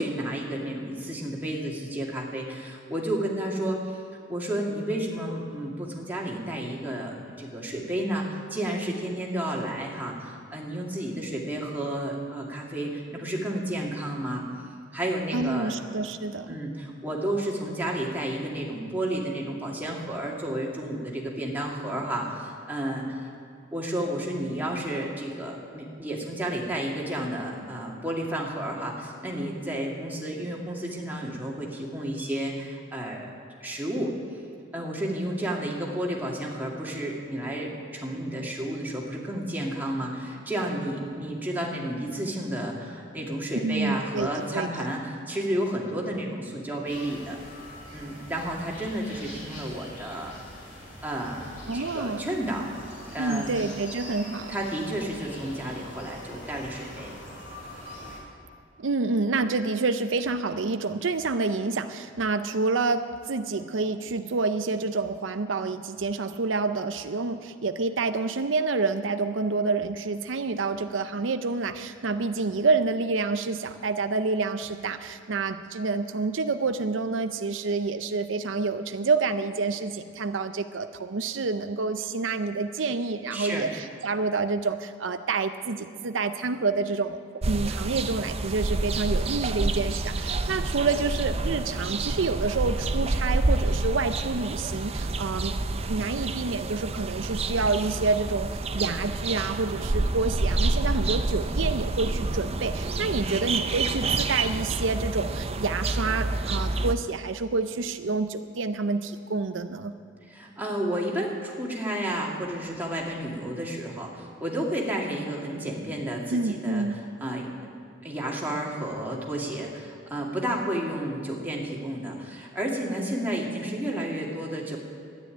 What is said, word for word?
去拿一个那种一次性的杯子去接咖啡。我就跟他说，我说你为什么嗯不从家里带一个这个水杯呢？既然是天天都要来哈，呃，你用自己的水杯喝呃咖啡，那不是更健康吗？还有那嗯，个，是的是的。嗯，我都是从家里带一个那种玻璃的那种保鲜盒儿，作为中午的这个便当盒儿哈。嗯，我说我说你要是这个也从家里带一个这样的呃玻璃饭盒儿哈，那你在公司，因为公司经常有时候会提供一些呃食物，呃，我说你用这样的一个玻璃保鲜盒儿，不是你来盛你的食物的时候，不是更健康吗？这样你你知道那种一次性的那种水杯嗯，啊对的和对的。餐盘，其实有很多的那种塑胶杯里的，嗯，然后他真的就是听了我的呃这个哦，劝导，嗯，呃，对对，这很好。他的确是就从家里后来就带了水杯。嗯嗯，那这的确是非常好的一种正向的影响。那除了自己可以去做一些这种环保以及减少塑料的使用，也可以带动身边的人，带动更多的人去参与到这个行列中来。那毕竟一个人的力量是小，大家的力量是大。那这个从这个过程中呢，其实也是非常有成就感的一件事情。看到这个同事能够吸纳你的建议，然后也是。加入到这种呃带自己自带餐盒的这种嗯行列中来，的确是非常有意义的一件事啊。那除了就是日常，其实有的时候出差或者是外出旅行，呃，难以避免就是可能是需要一些这种牙具啊，或者是拖鞋啊。那现在很多酒店也会去准备，那你觉得你会去自带一些这种牙刷啊、拖鞋，还是会去使用酒店他们提供的呢？呃，我一般出差呀，或者是到外边旅游的时候，我都会带上一个很简便的自己的嗯嗯。呃牙刷儿和拖鞋，呃，不大会用酒店提供的。而且呢，现在已经是越来越多的酒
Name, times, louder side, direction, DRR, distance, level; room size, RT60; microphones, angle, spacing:
voice 1, 0.0-14.4 14.9-15.8 16.5-23.3 23.7-33.3 33.6-34.1 34.7-47.4 47.9-50.4 51.0-51.5 51.7-53.5 54.5-57.2 83.3-83.7 103.1-103.3 110.3-117.7 118.0-124.8, right 1 dB, 10° right, -3 dB, 2.4 m, -31 dB
voice 2, 15.3-16.6 43.6-44.9 51.7-52.3 53.2-54.6 58.8-87.2 87.5-95.6 95.9-109.9 116.3-117.0, right 3 dB, 90° right, 9 dB, 0.6 m, -28 dB
sound 1, 46.9-58.2, left 1 dB, 45° left, 5.0 m, -43 dB
sound 2, 87.4-106.9, right 2 dB, 35° right, 0.6 m, -28 dB
13.0 x 9.8 x 9.9 m, 2.4 s
head